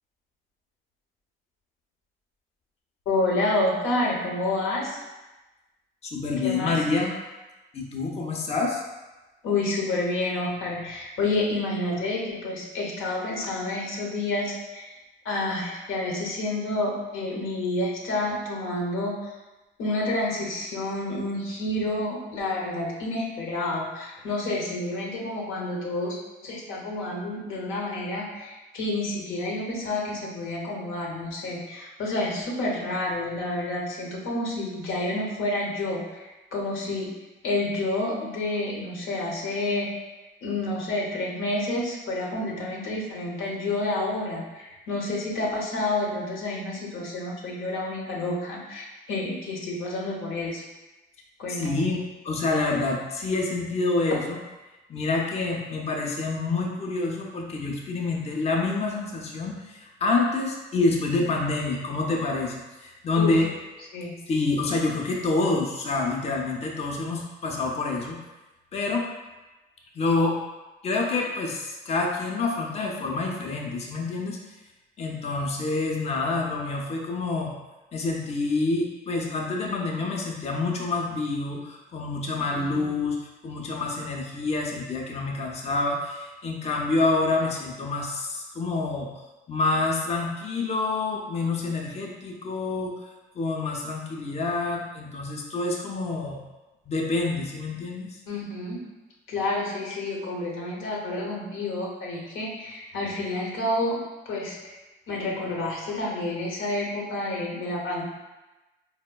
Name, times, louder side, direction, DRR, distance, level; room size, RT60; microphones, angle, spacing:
voice 1, 3.1-5.0 6.4-6.7 9.4-14.9 15.2-19.3 19.8-26.2 26.4-37.1 37.4-39.9 40.4-50.6 51.4-51.8 63.2-63.4 63.9-64.2 82.5-82.9 98.3-98.9 99.3-104.8 105.1-108.0, left 2 dB, 90° left, -3 dB, 0.8 m, -29 dB
voice 2, 6.0-7.2 7.7-8.8 51.6-54.4 54.9-63.5 64.3-68.2 68.7-69.1 69.9-70.4 70.8-74.4 75.0-77.5 77.9-89.1 89.5-92.9 93.4-96.4 96.9-98.2, left 3 dB, 35° left, -1 dB, 0.5 m, -27 dB
4.3 x 2.1 x 2.2 m, 1.1 s
cardioid pair, 90°, 20 cm